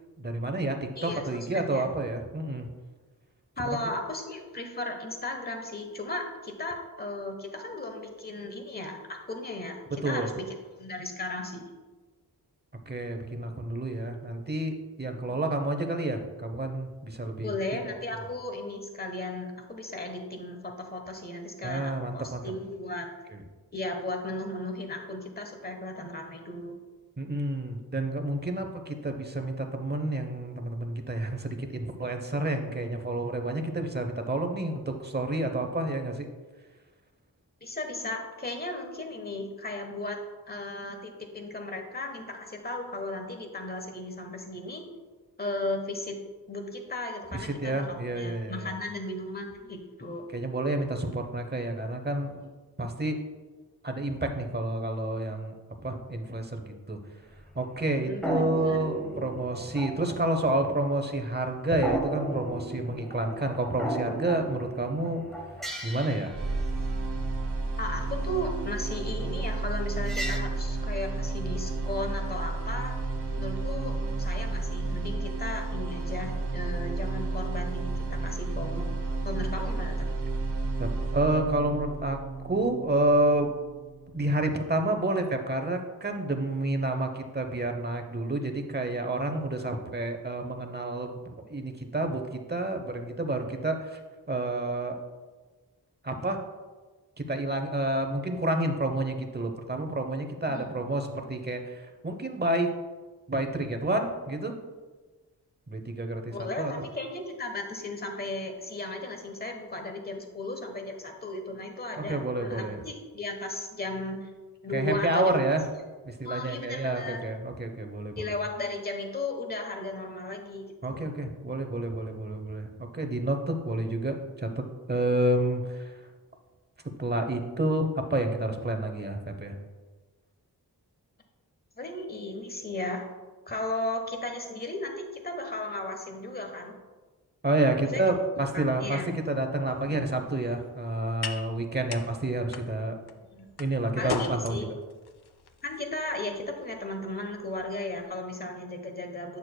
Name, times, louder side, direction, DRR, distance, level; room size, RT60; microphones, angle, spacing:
voice 1, 0.2-2.7 3.6-3.8 10.0-10.3 12.9-17.5 21.6-22.4 27.2-36.3 47.4-48.7 50.3-52.5 52.8-53.2 53.8-55.5 55.8-57.0 57.5-65.3 65.8-66.3 80.8-82.2 82.4-83.5 84.1-91.2 91.5-94.0 94.3-95.0 96.0-96.4 97.2-102.8 103.3-104.5 105.7-106.7 112.0-112.8 114.7-115.6 116.0-118.3 120.8-126.0 127.0-129.6 137.4-143.0 143.6-144.8, right 1 dB, 25° right, 5 dB, 0.8 m, -29 dB
voice 2, 1.0-1.9 3.6-10.5 10.8-11.7 15.2-15.4 17.4-23.1 23.7-26.8 37.6-40.2 40.5-44.9 45.4-46.2 46.5-50.3 58.0-58.8 63.0-63.1 67.8-72.9 73.4-78.9 79.2-80.1 100.5-100.8 106.3-114.3 114.6-115.4 116.2-117.2 118.2-121.1 131.8-133.1 133.5-136.7 137.9-138.0 138.5-139.1 143.3-143.5 144.0-144.7 145.6-149.4, left 2 dB, 25° left, 3 dB, 1.1 m, -35 dB
sound 1, 57.3-57.9 58.2-61.1 61.5-67.0 70.1-70.4, right 1 dB, ahead, 1.0 m, -35 dB
sound 2, 66.3-84.3, right 3 dB, 85° right, 0.9 m, -32 dB
sound 3, 139.7-148.1, left 6 dB, 75° left, 0.5 m, -41 dB
9.5 x 6.4 x 2.2 m, 1.3 s
wide cardioid pair, 70°, 40 cm